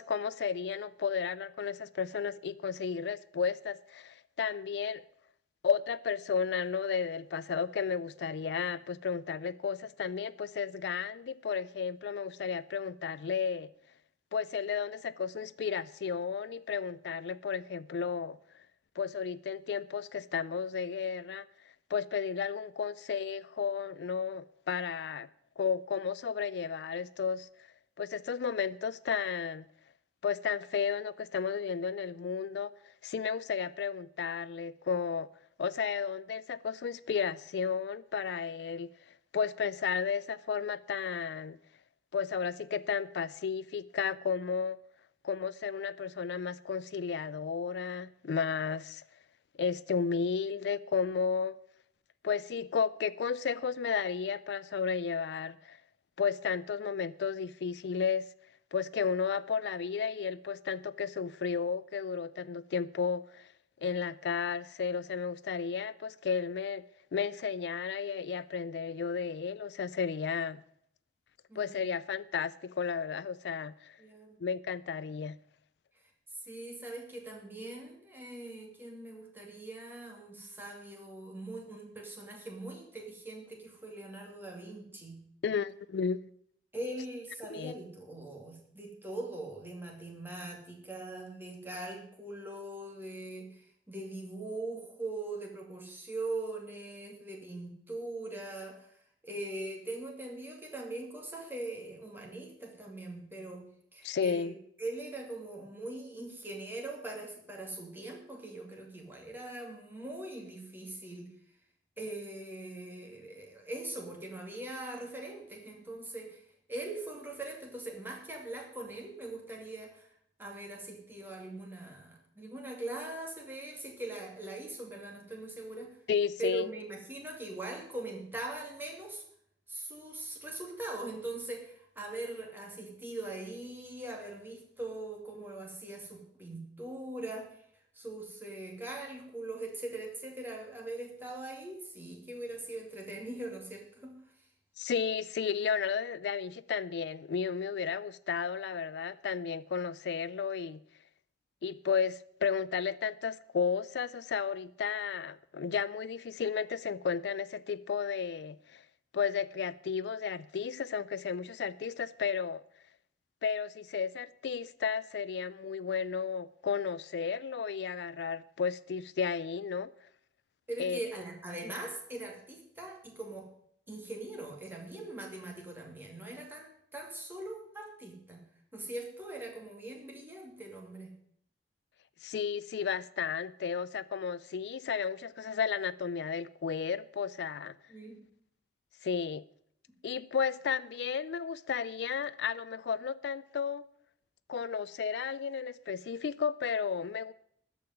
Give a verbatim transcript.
cómo sería no poder hablar con esas personas y conseguir respuestas. También otra persona, ¿no? De- del pasado que me gustaría pues preguntarle cosas también, pues es Gandhi, por ejemplo, me gustaría preguntarle pues él de dónde sacó su inspiración y preguntarle, por ejemplo, pues ahorita en tiempos que estamos de guerra, pues pedirle algún consejo, ¿no? Para co- cómo sobrellevar estos, pues estos momentos tan, pues tan feos, ¿no? Que estamos viviendo en el mundo. Sí me gustaría preguntarle, co- o sea, de dónde él sacó su inspiración para él, pues pensar de esa forma tan pues ahora sí que tan pacífica, como, como ser una persona más conciliadora, más este, humilde, como, pues sí, co- ¿qué consejos me daría para sobrellevar pues tantos momentos difíciles, pues que uno va por la vida y él pues tanto que sufrió, que duró tanto tiempo en la cárcel, o sea, me gustaría pues que él me, me enseñara y, y aprender yo de él, o sea, sería... Pues Ujú, sería fantástico, la verdad, o sea, claro. me encantaría. Sí, sabes que también eh, quien me gustaría, un sabio, muy, un personaje muy inteligente que fue Leonardo da Vinci. Ujú, Él sabía de bien. todo, de todo, de matemáticas, de cálculo, de, de dibujo, de proporciones, de pintura. Eh, tengo entendido que también cosas eh, humanistas también, pero él, Sí, él era como muy ingeniero para, para su tiempo, que yo creo que igual era muy difícil eh, eso, porque no había referentes. Entonces, él fue un referente. Entonces, más que hablar con él, me gustaría haber asistido a alguna, alguna clase de él, si es que la, la hizo, en verdad, no estoy muy segura. sí, Pero me sí, imagino que igual comentaba al menos sus resultados. Entonces, haber asistido ahí, haber visto cómo hacía sus pinturas, sus eh, cálculos, etcétera, etcétera, haber estado ahí, sí que hubiera sido entretenido, ¿no es cierto? sí, sí, Leonardo da da Vinci también, me, me hubiera gustado, la verdad, también conocerlo y, y pues preguntarle tantas cosas, o sea, ahorita ya muy difícilmente se encuentran ese tipo de, pues de creativos, de artistas, aunque sean muchos artistas, pero... Pero si se es artista, sería muy bueno conocerlo y agarrar pues tips de ahí, ¿no? Pero es Eh, que a la- además era artista y como ingeniero, era bien matemático también, no era tan, tan solo artista, ¿no es cierto? Era como bien brillante el hombre. sí, sí, bastante. O sea, como sí, sabía muchas cosas de la anatomía del cuerpo, o sea, Sí. sí. Y pues también me gustaría, a lo mejor no tanto conocer a alguien en específico, pero me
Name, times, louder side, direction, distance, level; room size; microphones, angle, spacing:
voice 1, 0.0-5.0 5.6-13.7 14.3-18.4 19.0-21.4 21.9-25.3 25.6-27.5 28.0-29.7 30.2-32.7 33.0-35.3 35.6-38.9 39.3-41.6 42.1-44.8 45.2-49.0 49.6-51.6 52.2-55.8 56.2-58.3 58.7-63.5 63.8-66.8 67.1-70.6 71.6-74.0 74.4-75.4 85.4-86.2 87.5-87.7 104.0-104.5 126.1-126.7 144.8-150.8 151.6-158.8 159.1-162.6 163.4-169.9 170.8-171.0 182.2-187.8 189.0-189.4 190.0-193.8 194.5-197.3, left 6 dB, 65° left, 0.4 m, -33 dB
voice 2, 71.5-71.9 74.0-74.4 76.4-85.2 86.7-98.9 99.2-103.6 103.9-111.3 112.0-116.4 116.7-120.1 120.4-126.0 126.4-129.2 129.7-137.5 137.9-144.2 170.7-173.5 173.9-178.4 178.7-181.1 187.9-188.2, right 2 dB, 10° right, 2.5 m, -41 dB
13.5 x 5.4 x 9.0 m
head